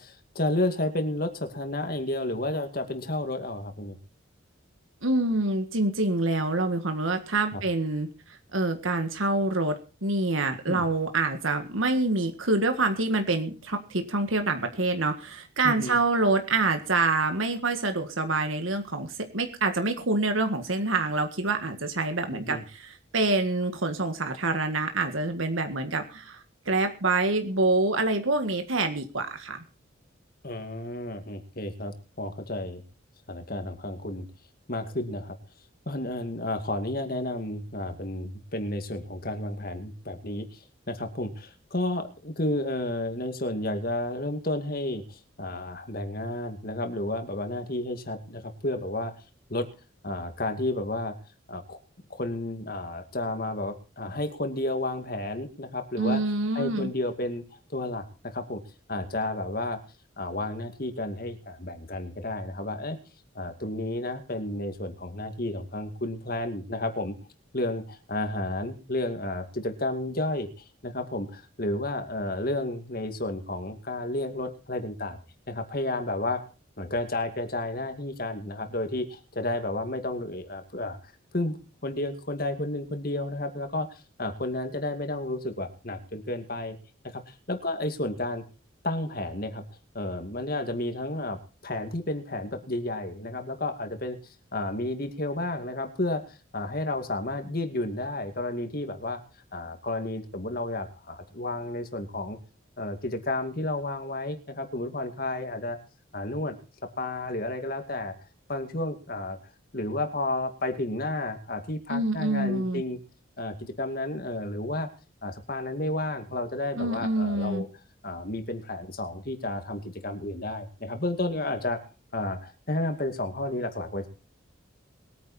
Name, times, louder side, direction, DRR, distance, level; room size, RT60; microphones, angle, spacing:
voice 1, 0.0-4.0 7.5-7.6 10.7-10.9 15.6-16.0 22.3-22.6 30.4-32.8 33.3-34.3 34.7-35.4 35.9-49.1 49.5-49.7 50.0-51.1 51.5-51.8 52.1-56.2 56.5-58.6 58.9-59.8 60.2-63.0 63.3-67.1 67.5-75.2 75.5-76.4 76.8-81.0 81.3-81.6 81.8-86.8 87.1-88.4 88.8-89.6 89.9-94.2 94.5-99.2 99.5-102.4 102.8-105.8 106.1-106.6 107.0-108.1 108.5-109.4 109.7-113.0 113.4-114.9 115.2-117.7 118.0-121.8 122.1-124.1, left 1 dB, 45° left, 7 dB, 2.2 m, -31 dB
voice 2, 5.0-26.4 26.7-29.6 56.0-56.9 111.9-112.8 116.8-117.6, right 2 dB, 80° right, 6 dB, 1.8 m, -26 dB
22.0 x 9.5 x 4.3 m, 0.34 s
head